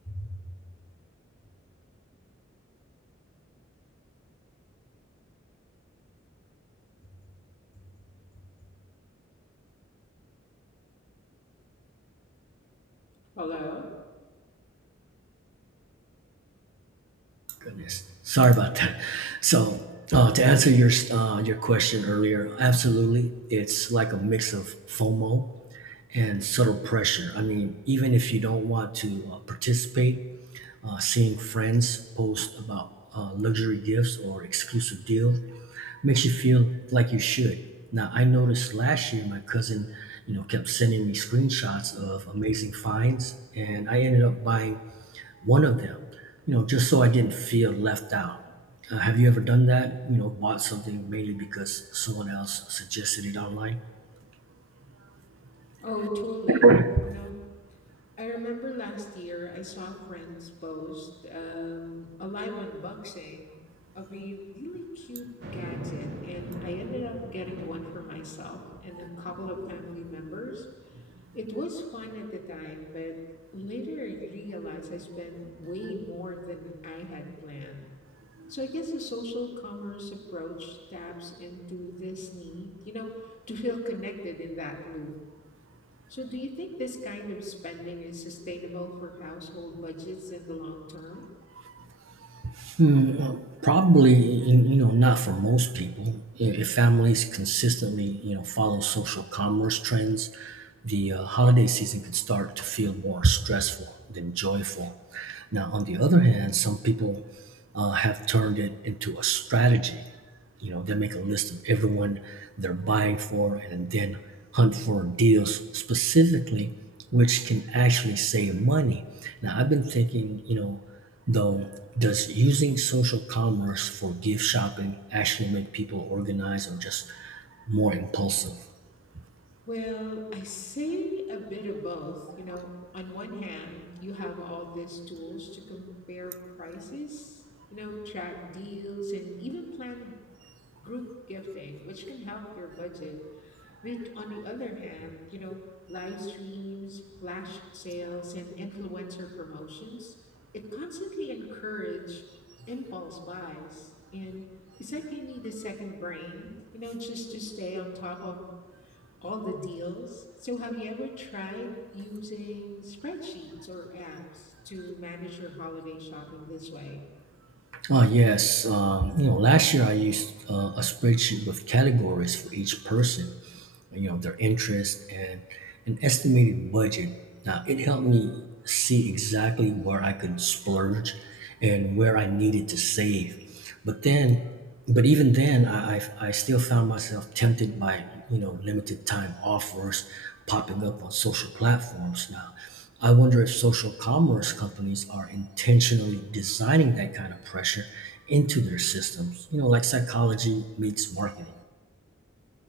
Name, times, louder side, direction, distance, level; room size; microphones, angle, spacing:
voice 1, 13.3-13.9 55.8-56.7 57.1-57.5 58.2-63.6 63.9-70.7 71.3-73.2 73.5-77.9 78.5-85.1 86.1-91.2 129.7-137.4 137.7-140.2 140.8-145.6 145.9-150.1 150.5-152.2 152.7-154.5 154.8-158.5 159.2-167.1, left 1 dB, 40° left, 5.2 m, -38 dB
voice 2, 17.6-25.5 25.7-30.3 30.5-35.4 35.7-37.6 37.9-44.8 45.1-48.4 48.8-53.8 56.5-57.1 68.9-69.1 78.4-78.5 91.8-91.9 92.3-107.2 107.7-110.0 110.6-114.2 114.5-116.7 117.1-120.8 121.3-128.6 167.8-177.2 177.4-184.4 184.9-201.5, right 3 dB, 80° right, 1.1 m, -24 dB
sound 1, 65.4-70.9 71.5-71.6 75.4-76.5, right 1 dB, 55° right, 5.8 m, -43 dB
29.0 x 22.5 x 9.0 m
head